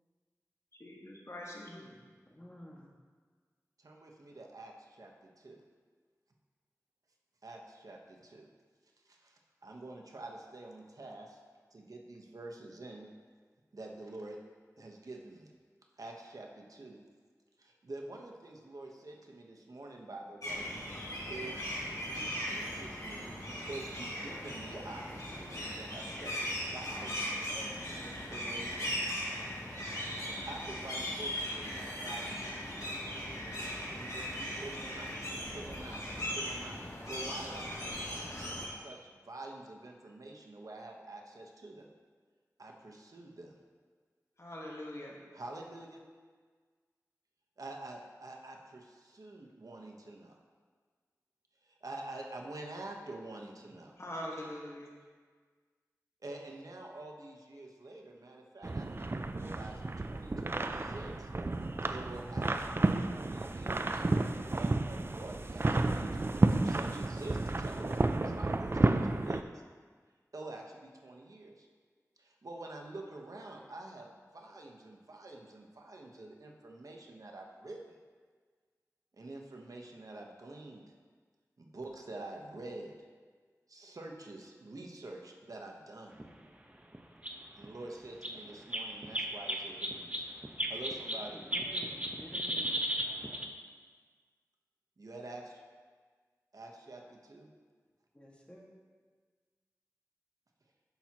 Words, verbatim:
Jesus Christ again. Mm. Turn with me to Acts chapter two. Acts chapter two. I'm going to try to stay on task to get these verses in that the Lord has given me. Acts chapter two. The, one of the things the Lord said to me this morning, by the way, is that He's given me eyes to have that I could write books with my life. Such volumes of information the way I have access to them. I pursued them. Hallelujah. Hallelujah. I, I, I pursued wanting to know. I, I, I went after wanting to know. Hallelujah. And, and now, all these years later, matter of fact, I realized in twenty twenty-six, they will actually it'll actually be twenty years. But when I look around, I have volumes and volumes and volumes of information that I've written and information that I've gleaned, books that I've read, searches, research that I've done. And the Lord said to me this morning, that's why He's able to use. Hello, somebody. You had Acts, Acts chapter two? Yes, sir.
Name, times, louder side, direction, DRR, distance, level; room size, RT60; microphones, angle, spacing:
voice 1, 0.8-1.8 44.4-45.2 54.0-54.9, left 1 dB, 50° left, -2 dB, 1.6 m, -43 dB
voice 2, 1.7-2.9 91.1-92.9 98.1-98.6, equal, 20° left, -2 dB, 1.7 m, -52 dB
voice 3, 3.8-5.6 7.4-8.5 9.0-11.4 11.7-13.1 13.7-14.4 14.8-15.5 16.0-17.0 17.6-20.7 21.3-21.7 22.0-29.0 30.5-32.7 33.9-36.8 37.1-41.9 42.6-43.5 45.3-46.0 47.6-50.4 51.7-53.9 56.2-61.3 61.9-64.0 64.5-69.6 70.3-71.7 72.2-78.0 79.1-80.8 81.6-82.9 83.7-86.1 87.6-90.4 90.7-91.4 95.0-95.6 96.5-97.5, right 2 dB, 70° right, 1 dB, 1.1 m, -47 dB
sound 1, 20.4-38.7, equal, 65° left, 2.4 m, -38 dB
sound 2, 58.6-69.4, right 2 dB, 40° right, 0.4 m, -31 dB
sound 3, 86.2-86.3 86.9-87.0 87.2-87.3 87.6-87.7 88.2-88.4 88.7-91.2 91.5-93.5, right 1 dB, 20° right, 0.9 m, -35 dB
13.5 x 5.9 x 3.0 m, 1.5 s
wide cardioid pair, 45°, 6 cm